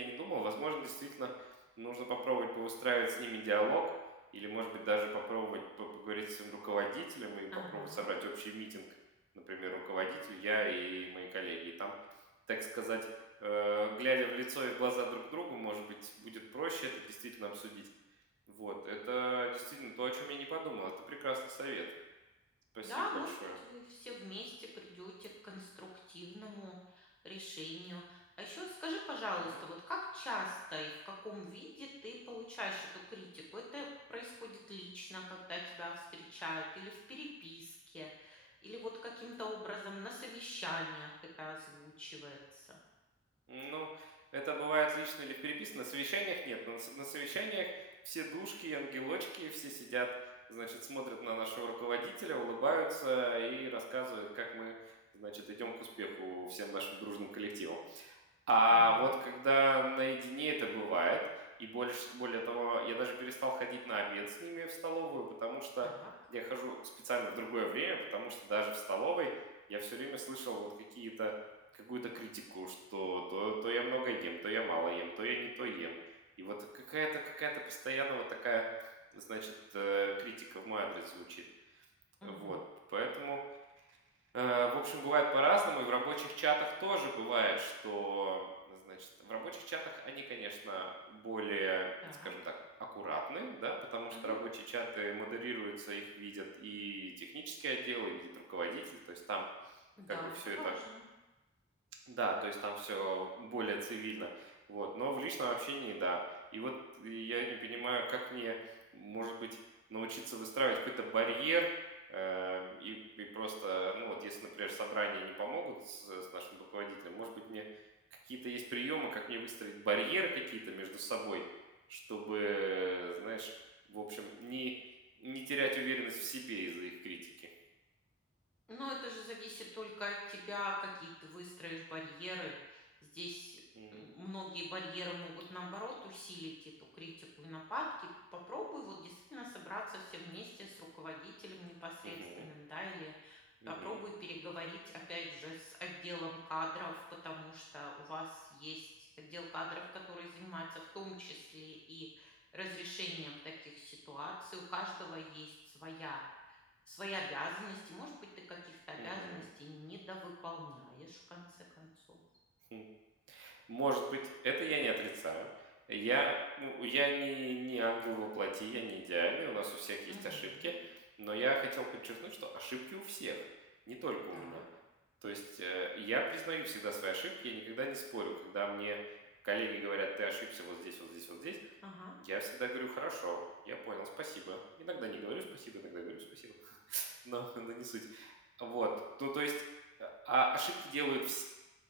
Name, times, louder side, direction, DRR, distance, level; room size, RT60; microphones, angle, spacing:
voice 1, 0.0-1.5 1.8-3.9 4.3-8.9 9.5-11.9 12.5-13.1 13.4-17.8 18.5-21.9 22.7-23.6 43.5-47.7 48.1-50.1 50.5-54.7 55.1-58.2 58.5-61.2 61.6-65.9 66.3-66.8 67.0-69.3 69.7-71.3 71.7-75.9 76.4-78.6 79.1-81.4 82.2-82.6 82.9-83.4 84.3-91.9 92.2-92.4 92.9-99.4 100.1-100.7 102.1-106.2 106.5-108.6 108.9-109.5 109.9-111.7 112.1-117.6 118.3-121.4 121.9-123.5 123.9-124.7 125.2-127.2 133.8-134.0 142.2-142.5 143.6-144.0 159.0-159.4 162.7-162.8 163.3-165.5 165.9-173.4 173.9-174.6 175.2-179.0 179.4-181.6 182.2-189.6 190.0-191.4, right 3 dB, 85° right, 2 dB, 0.4 m, -37 dB
voice 2, 7.5-8.1 22.8-41.1 41.4-42.7 58.7-59.1 65.8-66.1 82.2-82.6 92.0-92.3 94.1-94.4 100.0-101.0 128.7-132.8 133.1-133.6 133.9-136.7 137.0-144.8 145.1-148.9 149.2-156.6 156.9-162.2 170.1-170.7 174.3-174.6 181.8-182.1, left 1 dB, 5° left, -4 dB, 0.5 m, -45 dB
2.5 x 2.4 x 3.8 m, 1.1 s
head